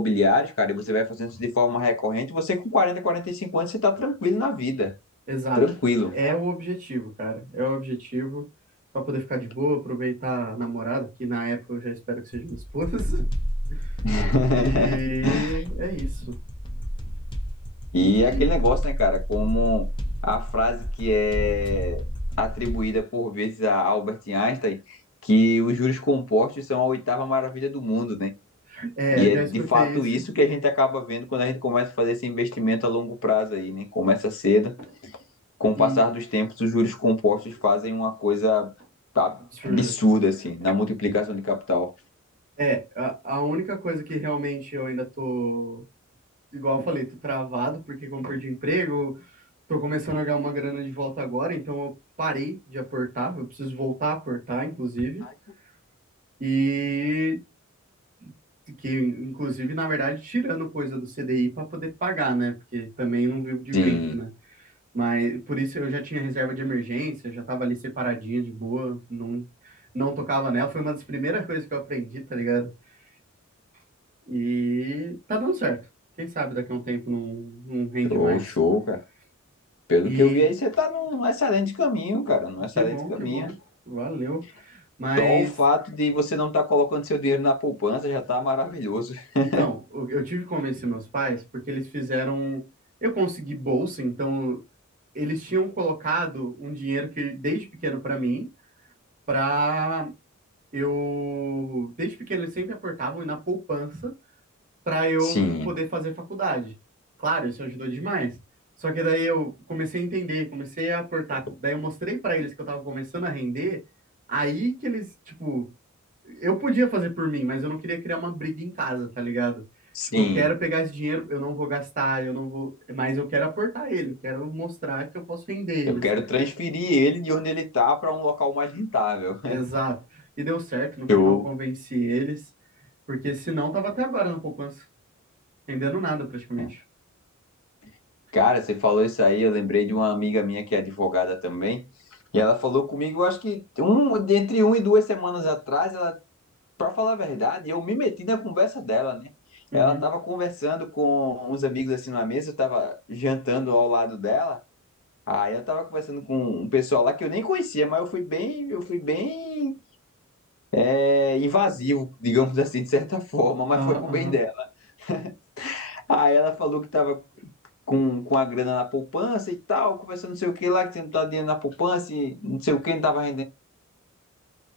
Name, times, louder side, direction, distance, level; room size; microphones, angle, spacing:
voice 1, 0.0-4.9 5.5-6.3 14.0-15.6 17.9-19.9 20.2-22.0 22.4-25.0 25.2-28.3 29.2-34.7 35.0-35.1 35.6-38.7 39.1-39.4 39.7-41.9 55.2-55.3 63.7-64.2 78.0-79.0 79.9-83.5 85.2-89.7 105.2-105.7 119.9-120.5 125.9-129.6 131.1-131.5 136.6-136.7 138.3-141.8 142.3-146.2 146.8-149.3 149.7-154.6 155.3-159.7 160.7-164.7 165.0-165.3 165.6-167.2 167.9-173.4, left 2 dB, 70° left, 0.8 m, -23 dB
voice 2, 5.3-5.6 6.1-8.4 8.9-13.2 13.7-13.9 14.5-16.3 17.9-18.4 28.7-29.5 29.7-30.0 35.8-36.0 39.6-39.9 40.6-40.7 42.6-45.8 46.5-49.2 49.7-55.2 56.4-57.4 58.2-58.3 58.8-64.3 64.9-72.7 74.3-75.8 76.2-78.4 80.0-80.4 82.7-83.5 83.9-85.5 89.3-92.7 93.0-94.6 95.1-98.5 99.3-100.1 100.7-104.1 104.9-106.7 107.2-108.4 108.8-113.8 114.3-115.7 116.2-119.6 120.1-126.0 129.5-132.4 133.1-134.7 135.7-136.8 149.7-150.0 163.7-164.4, right 2 dB, 40° right, 1.1 m, -28 dB
sound 1, 12.3-23.0, equal, 25° left, 0.6 m, -29 dB
2.8 x 2.2 x 2.5 m
head